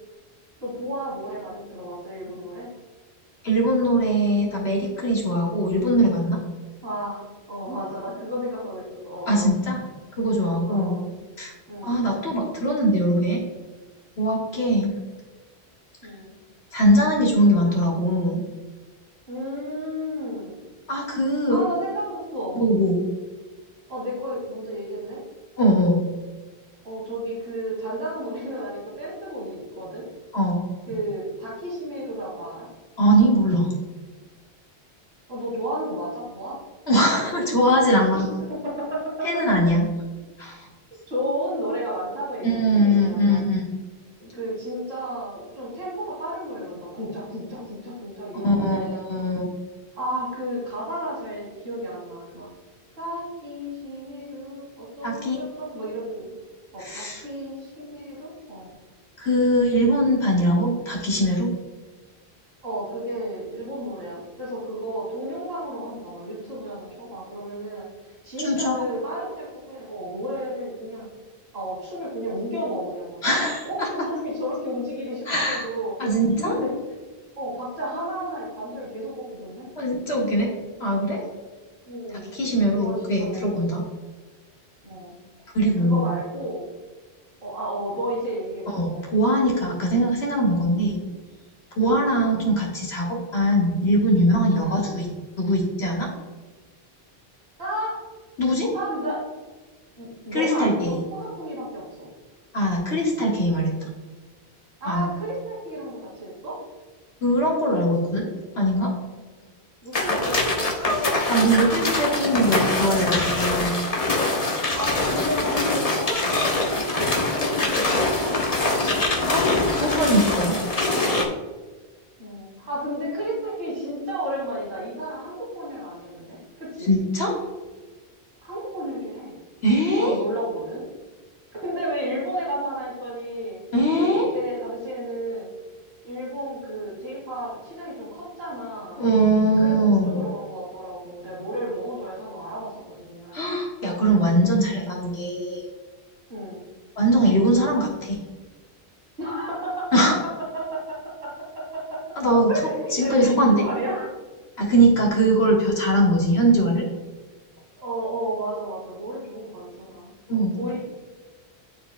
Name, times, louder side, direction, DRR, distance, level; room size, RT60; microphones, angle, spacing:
voice 1, 0.6-2.7 6.8-7.2 7.5-9.5 10.7-11.1 11.7-12.0 16.0-16.3 19.3-20.5 21.5-22.6 23.9-25.2 26.8-30.1 30.9-32.7 35.3-36.6 37.1-38.0 38.5-39.6 41.1-43.4 44.2-48.9 49.9-52.5 53.0-56.3 56.7-58.8 62.6-71.1 71.5-73.2 73.6-75.9 76.4-76.7 77.4-79.7 81.9-82.3 82.7-83.6 84.8-85.2 85.8-86.6 87.4-89.0 91.8-92.1 94.6-94.8 97.6-98.0 98.7-99.2 100.0-102.1 104.8-106.6 109.8-110.9 114.5-118.5 119.9-120.3 122.2-126.9 128.4-129.4 129.9-130.8 131.6-133.6 133.9-135.5 136.0-139.0 139.6-143.4 146.3-146.6 149.2-149.9 150.5-152.0 152.5-154.1 157.8-160.1 160.6-160.8, right 1 dB, 70° right, -6 dB, 2.5 m, -32 dB
voice 2, 3.4-6.4 9.3-9.8 10.1-11.0 11.4-11.5 11.8-13.4 14.2-15.0 16.7-18.5 20.9-21.6 22.6-23.0 25.6-26.0 30.3-30.7 33.0-33.7 36.9-38.3 39.2-39.8 40.4-40.7 42.4-43.8 48.4-49.5 55.0-55.4 56.8-57.2 59.2-61.5 68.4-68.8 73.2-73.9 75.3-75.7 76.0-76.6 79.8-80.5 80.8-81.2 82.3-83.8 85.5-86.0 88.7-91.0 91.7-95.1 95.4-96.1 98.4-98.7 100.3-101.0 102.5-103.9 104.9-105.0 107.2-108.3 108.6-108.9 111.3-113.8 119.3-120.6 126.8-127.3 129.6-130.2 133.7-134.3 139.0-140.2 143.3-145.6 147.0-148.2 149.9-150.2 152.2-153.7 154.6-156.8 160.3-160.6, right 1 dB, 75° left, -3 dB, 1.9 m, -21 dB
sound 1, 109.9-121.2, left 2 dB, 35° left, 1.0 m, -23 dB
11.5 x 4.9 x 2.2 m, 1.3 s
omnidirectional pair, 1.1 m